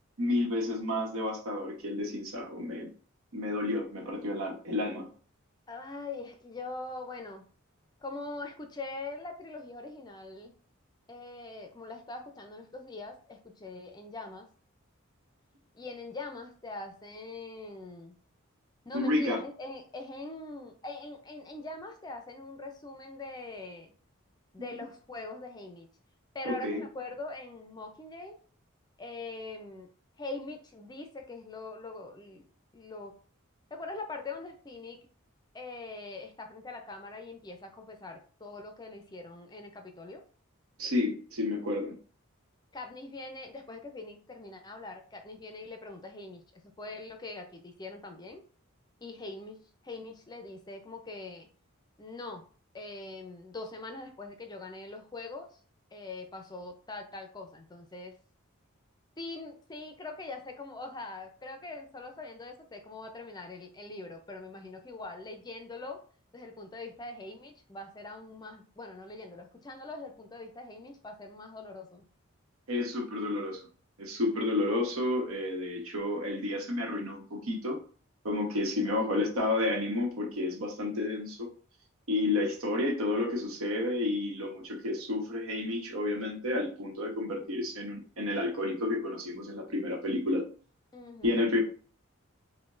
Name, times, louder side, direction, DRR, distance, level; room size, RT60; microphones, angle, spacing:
voice 1, 0.2-2.9 3.3-5.1 18.9-19.4 26.4-26.8 40.8-42.0 72.7-73.6 74.0-77.8 78.2-81.5 82.1-90.5 91.2-91.6, left 2 dB, 85° right, 1 dB, 1.0 m, -31 dB
voice 2, 5.7-7.4 8.0-10.5 11.1-14.5 15.8-18.2 18.8-23.9 24.5-25.9 26.3-28.4 29.0-29.9 30.2-32.4 32.7-33.1 33.7-35.0 35.5-40.2 42.7-48.4 49.0-51.5 52.0-52.4 52.7-55.6 55.9-58.2 59.2-66.0 66.3-72.1 78.7-79.0 90.9-91.5, left 2 dB, 20° left, 5 dB, 0.4 m, -42 dB
5.0 x 2.2 x 2.5 m, 0.42 s
head